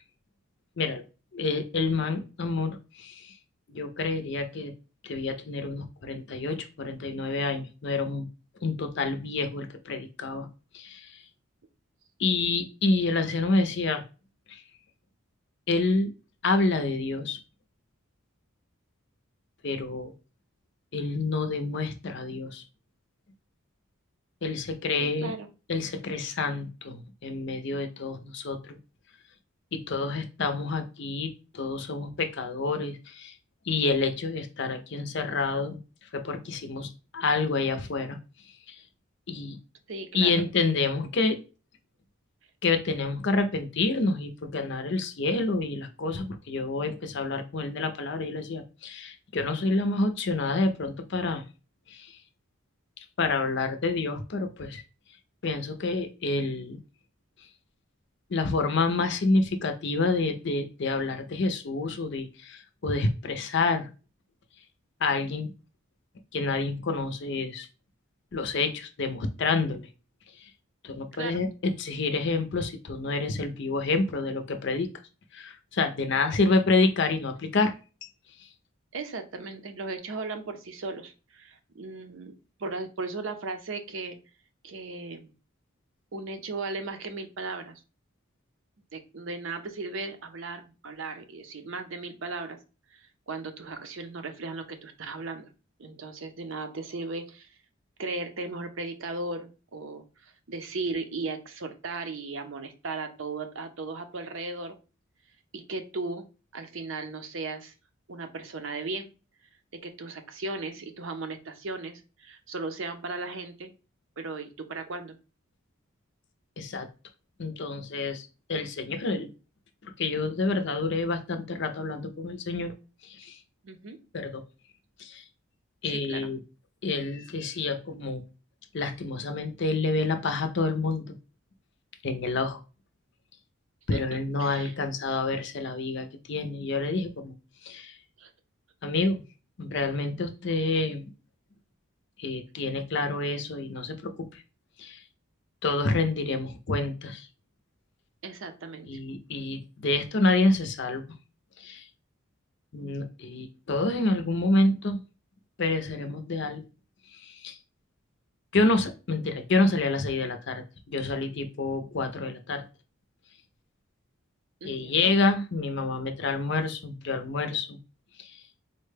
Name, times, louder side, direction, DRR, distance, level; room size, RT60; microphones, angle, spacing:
voice 1, 1.3-3.4 3.7-4.7 5.0-8.3 8.6-10.5 10.7-11.2 12.2-14.0 14.5-14.6 15.7-16.1 16.4-17.4 19.6-20.1 20.9-22.6 24.4-25.3 25.7-28.8 29.7-33.4 33.7-35.8 36.1-38.2 38.7-38.8 39.3-39.6 40.1-41.4 42.6-51.4 51.9-52.2 53.2-54.8 55.4-56.8 58.3-63.9 65.0-65.5 66.3-67.7 68.3-69.9 70.4-70.5 70.8-74.9 75.3-77.7 78.0-78.1 116.6-116.9 117.4-119.3 119.8-122.7 123.0-123.4 124.1-124.4 125.0-125.2 125.8-126.4 126.8-128.3 128.7-131.2 132.0-132.6 133.9-137.3 137.6-138.0 138.8-139.2 139.6-141.0 142.2-144.4 144.8-145.0 145.6-147.3 148.9-151.0 151.6-151.9 152.7-155.0 155.6-156.6 157.2-157.6 158.5-162.6 164.6-167.8 168.2-168.4, left 3 dB, 55° left, 7 dB, 0.5 m, -28 dB
voice 2, 25.0-25.5 39.9-40.4 71.2-71.4 78.9-82.3 82.6-84.2 84.6-85.3 86.1-87.8 88.9-92.6 92.9-95.5 95.8-97.5 98.0-104.8 105.5-106.3 106.5-107.7 108.1-109.1 109.8-113.7 114.2-115.2 123.6-124.0 125.8-126.3 133.9-134.7 138.2-138.3 148.2-148.9 164.6-165.1, right 3 dB, 65° right, 7 dB, 0.6 m, -36 dB
4.2 x 2.2 x 3.2 m, 0.32 s
head